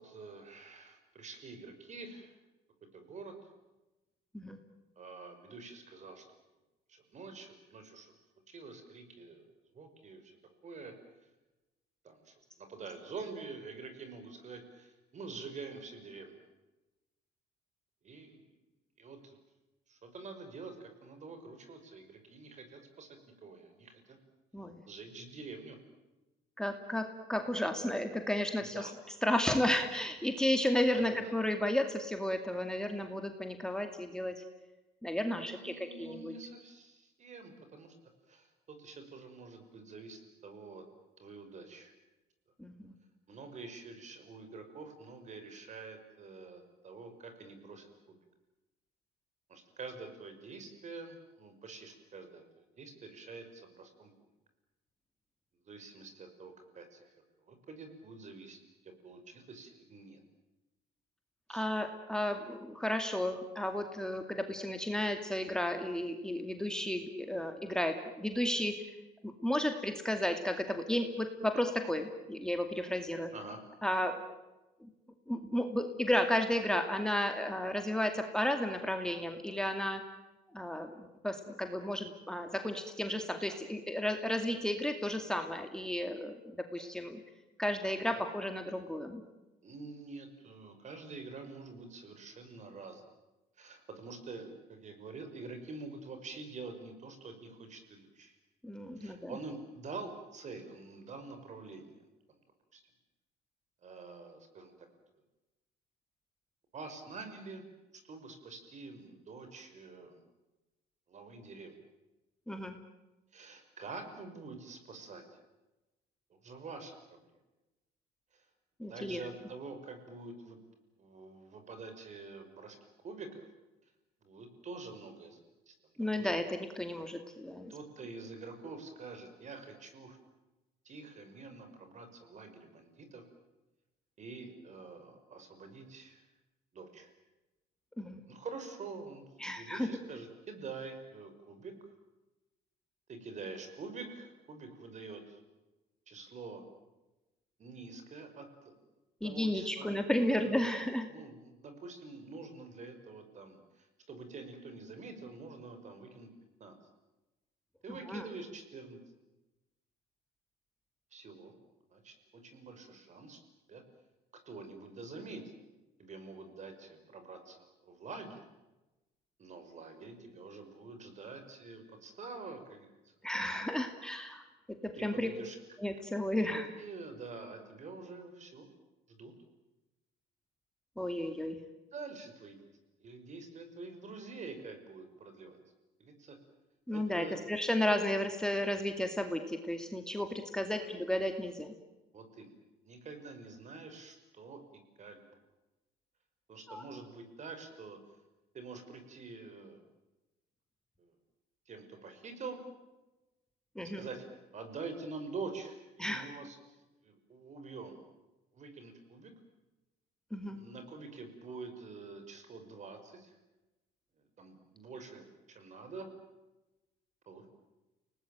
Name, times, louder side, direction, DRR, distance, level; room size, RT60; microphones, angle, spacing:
voice 1, 0.0-2.3 2.9-3.3 5.0-6.2 6.9-8.1 8.5-9.5 9.7-10.4 10.6-10.9 12.0-16.4 18.0-18.4 19.0-19.4 19.9-23.1 23.4-24.2 24.9-25.8 28.7-28.9 30.9-31.4 35.3-38.0 38.3-40.8 41.2-41.9 43.3-48.2 49.5-54.1 55.7-57.1 57.4-58.6 58.8-60.2 61.5-61.7 73.3-73.6 86.8-86.9 88.0-88.2 89.6-93.0 93.6-98.4 99.0-102.0 102.7-102.8 103.8-104.7 106.7-107.6 107.9-110.2 111.1-111.8 113.3-115.2 116.3-117.2 118.3-118.4 118.9-120.6 121.0-122.8 123.0-123.5 124.2-125.9 126.2-126.5 127.7-130.2 130.8-133.2 134.2-136.2 136.7-137.1 138.3-139.2 139.5-141.7 143.1-145.4 146.1-146.6 147.6-148.8 149.2-149.9 150.2-150.8 151.1-156.3 156.6-156.7 157.8-159.0 161.1-161.5 161.9-163.4 163.7-163.8 164.5-165.4 166.0-168.4 169.4-173.1 175.0-175.6 176.4-178.7 179.1-179.3 181.9-182.7 183.0-185.6 186.0-186.4 186.9-187.4 189.0-189.3 190.6-190.9 192.1-192.5 192.8-194.6 195.0-195.3 196.5-198.0 198.5-199.8 201.0-201.1 201.7-202.6 203.9-204.3 204.5-208.0 208.5-209.3 210.6-213.4 214.4-216.1 217.3-217.5, right 4 dB, 45° right, 7 dB, 5.8 m, -47 dB
voice 2, 26.6-28.9 29.2-34.4 35.0-35.7 36.0-36.3 42.6-42.9 61.5-68.9 69.2-73.3 73.8-74.1 74.8-74.9 75.3-80.0 80.5-87.2 87.6-89.2 98.6-99.3 112.5-112.7 118.8-119.2 126.0-127.7 138.0-138.2 139.4-139.9 149.2-151.1 157.9-158.3 173.2-174.4 174.8-175.3 175.8-176.7 181.0-181.6 186.9-191.7 196.7-196.8 203.8-204.1 206.0-206.2 210.3-210.6, left 1 dB, 5° left, 5 dB, 2.4 m, -33 dB
29.5 x 19.5 x 9.2 m, 1.0 s
cardioid pair, 110°, 17 cm